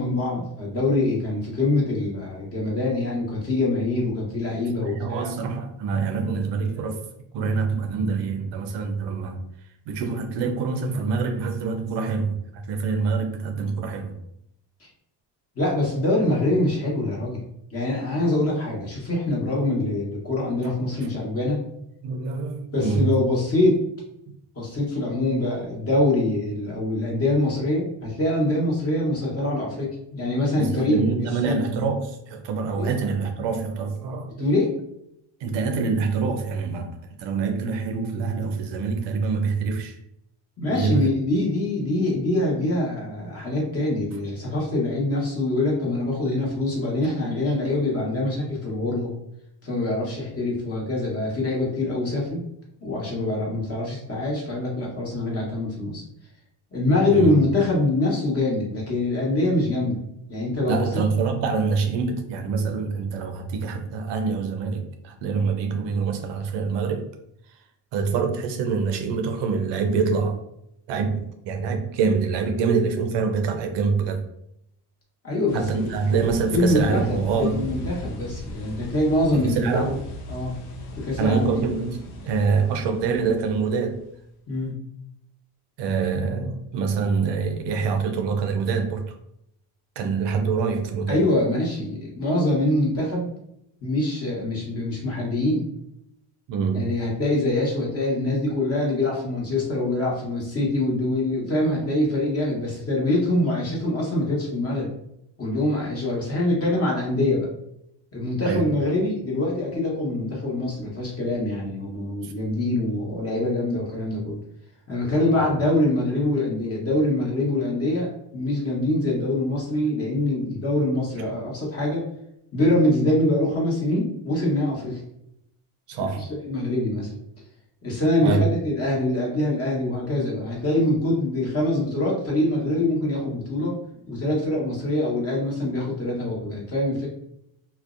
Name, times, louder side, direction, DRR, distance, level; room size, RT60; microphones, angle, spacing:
voice 1, 0.0-5.3 14.8-14.9 15.6-17.4 17.7-21.6 22.7-23.8 24.5-31.6 32.8-32.9 34.4-34.7 40.6-49.1 49.6-52.4 52.8-56.0 56.7-60.0 60.3-60.9 75.2-75.9 76.5-77.0 77.3-79.9 80.3-80.6 81.0-81.6 84.5-84.8 91.1-93.3 93.8-95.7 96.7-104.9 105.4-107.5 108.1-114.4 114.9-122.0 122.5-125.0 126.1-127.1 127.8-133.8 134.1-137.1, left 1 dB, 30° left, -3 dB, 1.0 m, -24 dB
voice 2, 4.9-7.0 7.3-9.4 9.9-14.1 22.0-23.1 30.6-34.5 35.4-39.9 40.7-41.1 49.9-50.0 57.1-57.4 60.7-67.1 67.9-70.4 70.9-74.2 75.5-77.7 79.3-80.0 81.2-84.0 85.8-89.0 90.0-91.2 96.5-96.9 108.4-108.7 112.2-112.3 125.9-126.3 128.2-128.5, right 5 dB, 65° right, 5 dB, 0.5 m, -25 dB
sound 1, 75.5-84.1, left 2 dB, 85° left, 0.7 m, -38 dB
2.6 x 2.0 x 2.4 m, 0.77 s
cardioid pair, 95°, 46 cm